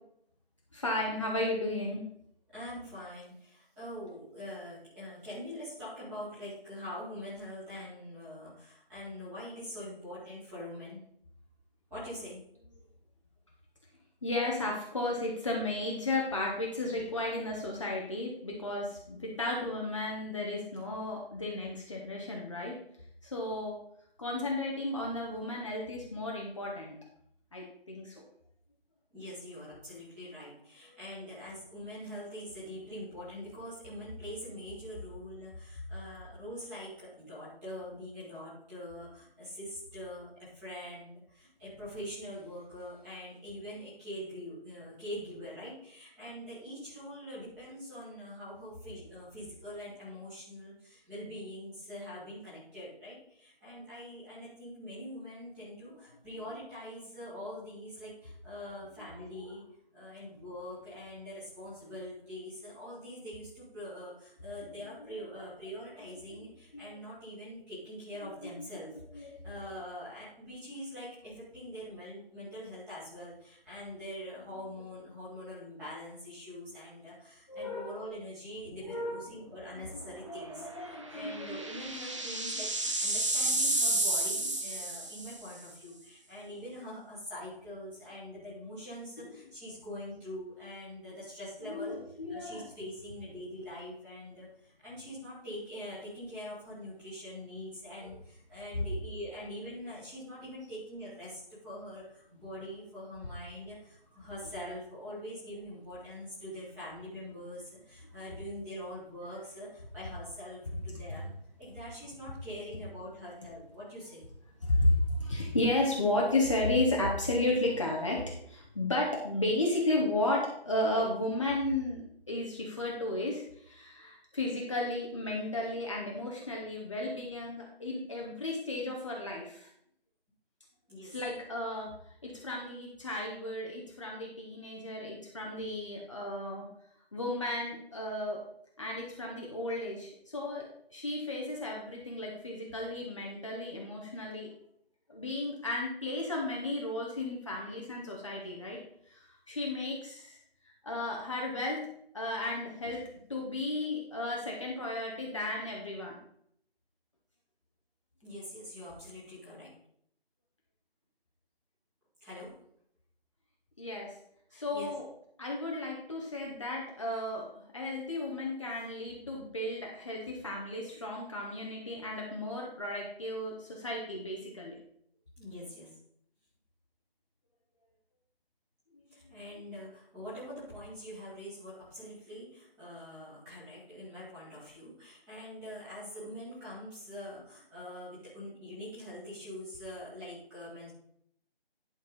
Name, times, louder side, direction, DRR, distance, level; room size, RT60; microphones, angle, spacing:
voice 1, 0.7-2.0 14.2-22.7 23.2-23.8 24.2-27.0 27.5-28.1 59.0-59.1 65.1-65.2 66.7-66.9 68.2-68.7 69.1-69.5 77.5-77.9 78.8-79.2 79.9-80.0 80.3-81.6 82.5-82.6 89.2-89.3 91.6-92.7 111.1-111.2 114.6-122.0 122.3-129.7 131.0-131.9 132.2-136.7 137.1-138.4 138.8-140.6 140.9-144.5 145.1-148.8 149.1-150.4 150.8-151.8 152.1-153.0 153.3-156.2 163.8-164.2 164.5-165.0 165.4-174.7, left 2 dB, 30° left, -2 dB, 1.2 m, -33 dB
voice 2, 2.5-11.0 11.9-12.4 29.1-59.6 59.9-92.0 92.3-111.3 111.6-114.2 130.9-131.2 158.2-159.7 162.2-162.5 164.5-164.9 175.4-175.9 179.1-190.9, equal, 5° right, -10 dB, 2.0 m, -44 dB
sound 1, 78.6-79.0 79.3-79.4 80.9-85.5, right 2 dB, 30° right, 0.8 m, -31 dB
11.0 x 4.5 x 5.4 m, 0.70 s
figure-of-eight pair, 160°, 31 cm